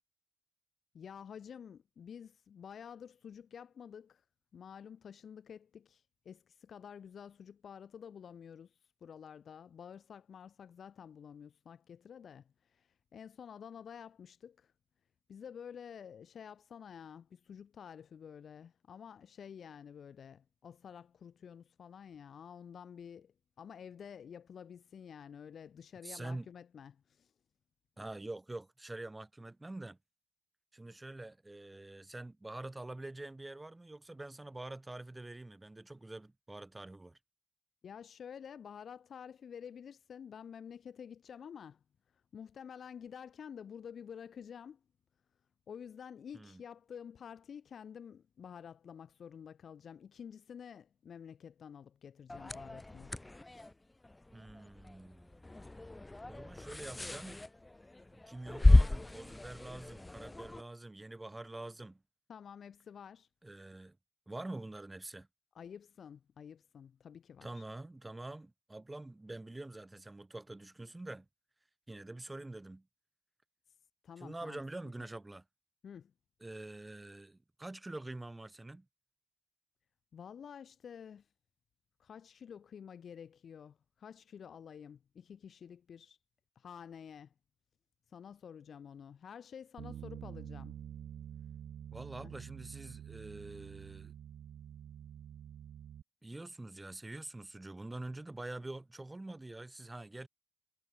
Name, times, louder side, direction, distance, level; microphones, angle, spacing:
voice 1, 0.9-4.2 4.5-14.7 15.3-27.3 37.8-41.8 42.3-44.8 45.7-53.2 53.5-53.7 62.3-63.3 65.5-67.6 74.0-74.6 75.8-76.1 80.1-81.3 82.0-86.2 86.5-87.3 88.1-90.7 92.2-92.3, left 7 dB, 35° left, 1.7 m, -50 dB
voice 2, 26.0-26.5 28.0-30.0 30.7-37.2 46.3-46.6 54.3-55.4 56.2-57.4 58.1-62.0 63.4-64.0 64.3-65.3 67.4-71.3 71.9-72.9 74.2-75.4 76.4-78.9 91.9-94.1 96.2-100.3, right 2 dB, 10° right, 4.6 m, -46 dB
sound 1, 52.3-60.6, left 2 dB, 10° left, 0.4 m, -32 dB
Bass guitar, 89.8-96.0, right 10 dB, 50° right, 1.6 m, -48 dB
cardioid pair, 180°, 0 cm